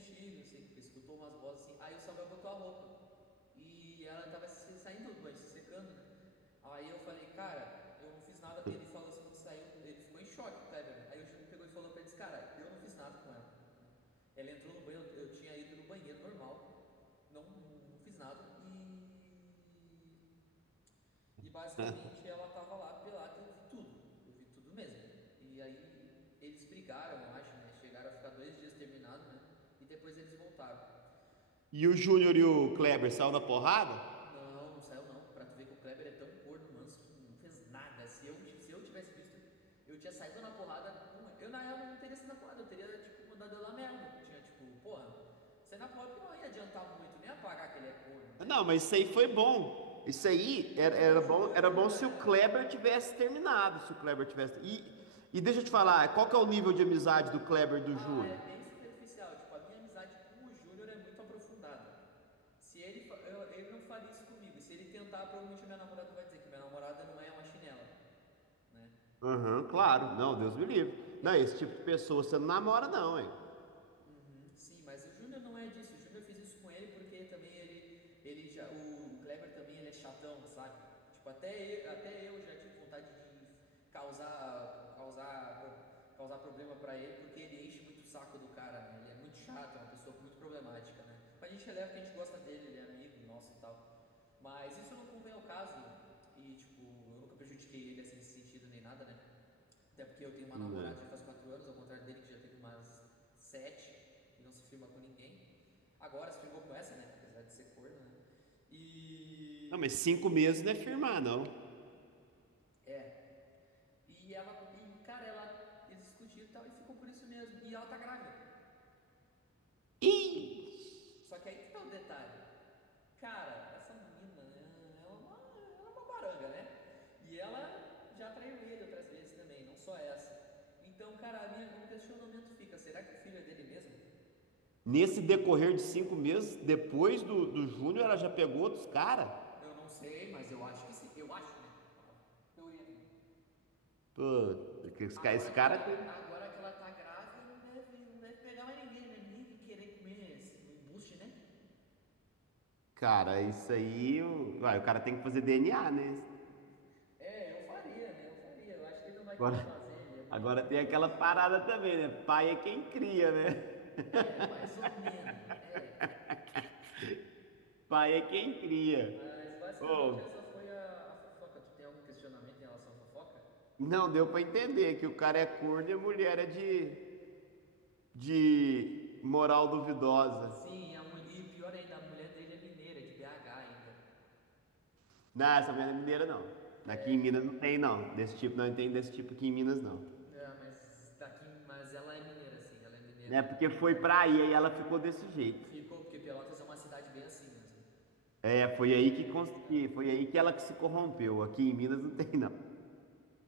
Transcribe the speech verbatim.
não sei, escutou umas vozes assim, aí o Samuel botou a roupa e ela tava saindo do banho, se secando, né? Aí eu falei, cara, eu não fiz nada, ele falou assim, quando saiu, ele ficou em choque, o Kleber, né? Aí o Chico pegou e falou pra ele, cara, eu não fiz nada com ela. Ela entrou no banho, eu tinha ido no banheiro normal, não, não fiz nada e, e basicamente ela tava lá pelada, eu vi tudo, eu vi tudo mesmo. E aí eles brigaram, eu acho, né? Chegaram a ficar dois dias terminados, né? E depois eles voltaram. E o Júnior e o Kleber saiu na porrada? Não, não saiu não. Pra tu ver que o Kleber é tão corno, manso, não fez nada. Se eu, se eu tivesse visto, eu tinha saído na porrada. Eu na real não teria sido na porrada, eu teria tipo mandado ela merda. Tinha tipo, porra, você na porrada não ia adiantar muito, nem apagar que ele é corno. Não, mas isso aí foi bom. Isso aí era, era bom, era bom se o Kleber tivesse terminado. Se o Kleber tivesse. E, e deixa eu te falar, qual que é o nível de amizade do Kleber e do ah, Júnior? É bem superficial, tipo, a minha amizade com o Júnior é muito aprofundada. Se ele, eu, ele não faria isso comigo, se ele tentar, provavelmente minha namorada vai dizer que minha namorada não é uma chinela, né? Aham, uhum, claro, não, Deus me livre. Não, esse tipo de pessoa você não namora não, hein? Uhum, sim, mas o Júnior não é disso, o Júnior fez isso com ele porque também ele, ele já, o Kleber também ele é chatão, sabe? Tipo, até eu, até eu já tive vontade de causar, causar, causar problema pra ele, porque ele enche muito o saco do cara, né? Ele é muito chato, é uma pessoa muito problemática, né? Mas a gente releva que a gente gosta dele, ele é amigo nosso e tal. Mas isso não convém ao caso, e tipo, eu nunca prejudiquei ele assim, nesse sentido nem nada, né? Até porque eu tenho uma namorada já faz quatro anos, ao contrário dele que já teve umas sete e não se firma com ninguém. Agora se firmou com essa, né? Apesar de ser corno, né? E... Não, mas cinco meses não é firmar, não. É. E ela, e, cara, ela, eles discutiram e tal, e ficou por isso mesmo. E ela tá grávida. Ih! Só que aí que tá o detalhe. Cara, essa menina, ela é uma, ela é uma baranga, né? E ela já traiu ele outras vezes também, não só essa. Então, cara, a minha, o questionamento fica, será que o filho é dele mesmo? Nesse decorrer de cinco meses, depois do, do Júnior, ela já pegou outros caras? Eu não sei, mas eu acho que sim. Eu acho, né? Eu ia. Pô, esse cara... Esse cara... Agora que ela tá grávida, não deve, não deve pegar mais ninguém, né? Ninguém querer comer esse embuste, né? Cara, isso aí... Ué, o cara tem que fazer D N A, né? É, eu faria, né? Eu faria. Eu acho que ele não vai agora, querer fazer. Né? Agora tem aquela parada também, né? Pai é quem cria, né? É, mais ou menos. É. Pai é quem cria. Mas basicamente oh. essa foi a, a fofoca. Tu tem algum questionamento em relação à fofoca? Não, deu pra entender que o cara é corno e a mulher é de de moral duvidosa. Sim, a mulher, pior ainda, a mulher dele é mineira, de B H ainda. Não, essa mulher não é mineira não. Aqui é. Em Minas não tem não, desse tipo, não tem desse tipo aqui em Minas não. É, mas daqui, mas ela é mineira sim, ela é mineira. É porque foi pra aí, aí ela ficou desse jeito. Ficou, porque Pelotas é uma cidade bem assim mesmo. É, foi aí que, que foi aí que ela que se corrompeu. Aqui em Minas não tem não.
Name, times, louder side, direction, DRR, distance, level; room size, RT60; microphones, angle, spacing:
voice 1, 0.0-2.9 3.5-6.3 6.6-13.5 13.8-13.9 14.4-16.6 17.3-20.2 21.4-24.0 24.3-25.0 25.4-26.1 26.4-29.4 29.8-30.8 31.2-31.5 34.2-39.4 39.9-48.5 50.8-52.4 57.9-61.9 62.6-67.9 68.7-68.9 71.2-71.4 74.1-80.9 81.2-83.5 83.9-85.8 86.2-93.8 94.4-96.0 96.3-99.2 99.9-103.0 103.4-103.9 104.4-105.4 106.0-110.3 112.8-113.1 114.1-115.6 115.9-118.4 121.3-122.4 123.2-130.3 130.8-134.0 139.6-142.2 142.6-143.1 145.2-151.4 156.5-156.6 156.9-161.1 164.1-165.9 168.1-168.3 169.1-173.4 180.6-184.0 186.9-187.2 190.3-194.1 195.6-197.8 198.9-199.8, equal, 10° left, -2 dB, 1.5 m, -51 dB
voice 2, 31.7-34.0 48.4-49.7 50.1-54.8 55.3-58.3 69.2-70.9 71.2-73.3 100.6-100.9 109.7-111.5 120.0-120.5 134.9-139.3 144.2-144.6 145.0-146.0 153.0-156.2 159.4-159.6 160.3-163.6 164.0-164.5 166.0-167.2 167.9-169.1 169.8-170.2 173.8-177.0 178.1-178.9 179.2-180.5 185.3-186.5 186.9-190.0 193.3-195.6 198.4-202.5, right 6 dB, 85° right, 12 dB, 0.4 m, -31 dB
20.0 x 10.5 x 3.3 m, 2.5 s
head